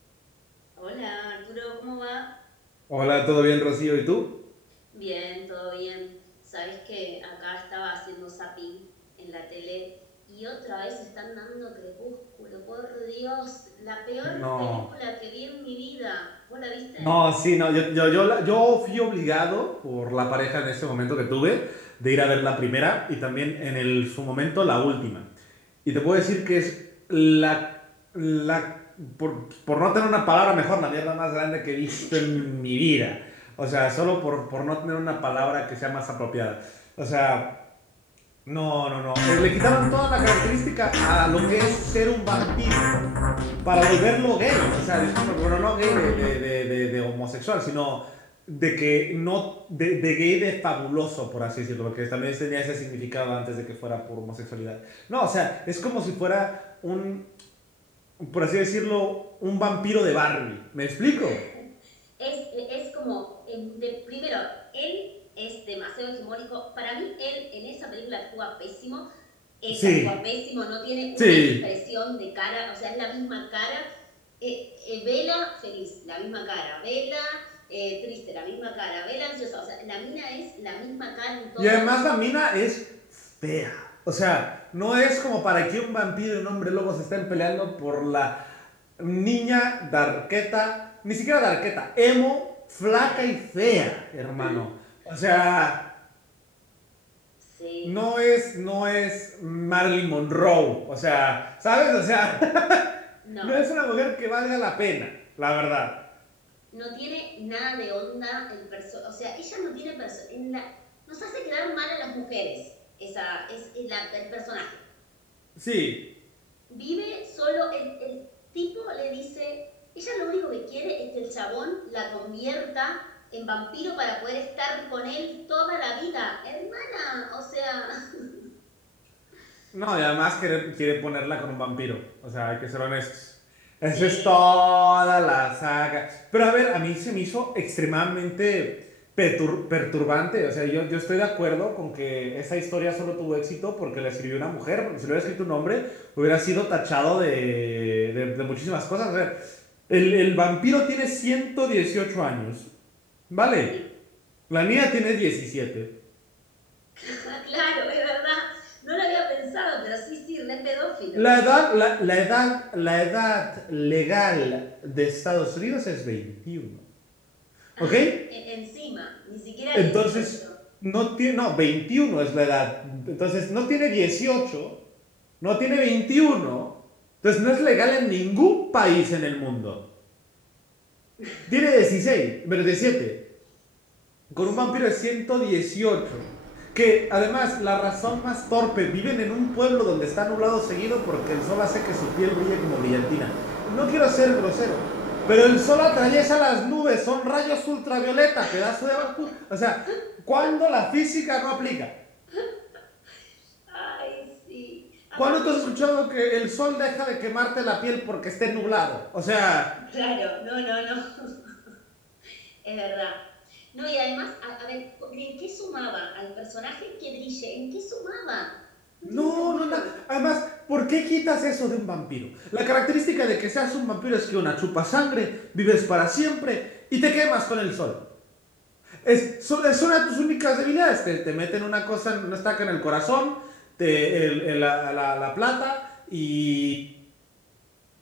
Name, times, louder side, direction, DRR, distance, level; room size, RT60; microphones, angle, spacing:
voice 1, 0.8-2.3 4.9-6.1 6.5-8.8 9.2-9.9 10.3-17.2 31.9-32.4 43.8-44.3 45.4-45.6 61.2-61.9 62.2-65.0 65.4-69.1 69.6-73.9 74.4-77.4 77.7-81.9 92.9-93.2 94.4-94.6 95.0-95.2 97.6-97.9 103.2-103.6 106.7-110.7 111.1-112.6 113.0-114.7 116.7-118.2 118.5-119.6 120.0-123.0 123.3-128.5 129.3-129.6 133.9-134.3 153.7-153.8 157.0-161.3 167.8-168.0 168.3-170.5 181.2-181.7 184.5-184.7 198.4-199.3 199.9-200.0 202.3-204.8 205.1-205.6 209.9-211.5 212.2-213.2 213.5-218.5 219.0-220.0, left 1 dB, 65° left, -1 dB, 1.1 m, -32 dB
voice 2, 2.9-4.3 14.2-14.8 17.0-25.2 25.9-26.7 27.1-27.6 28.1-28.6 29.0-37.5 38.5-42.9 43.7-48.0 48.5-49.4 49.7-57.2 58.2-59.1 59.4-61.4 69.8-70.1 71.2-71.6 81.6-82.8 83.4-84.4 84.7-88.7 89.0-90.8 91.0-94.7 95.1-95.7 97.8-102.8 103.4-105.1 105.4-105.9 115.6-115.9 129.7-133.3 133.8-136.0 136.3-138.7 139.2-149.5 149.9-152.6 153.3-153.7 154.5-155.9 161.2-166.8 167.8-168.1 169.7-170.3 170.8-174.7 175.4-176.7 177.2-179.8 181.5-183.1 184.3-186.2 186.6-194.8 195.3-199.9 200.3-201.9 205.2-209.7 219.0-219.8 220.1-226.6 226.9-227.9 228.9-233.3 233.8-235.8 236.1-236.7, left 2 dB, 15° left, 1 dB, 0.3 m, -23 dB
sound 1, 39.2-46.3, left 3 dB, 85° left, 0.6 m, -24 dB
Subway metro underground, 186.0-196.3, right 2 dB, 65° right, 0.5 m, -32 dB
4.7 x 3.5 x 3.0 m, 0.74 s
head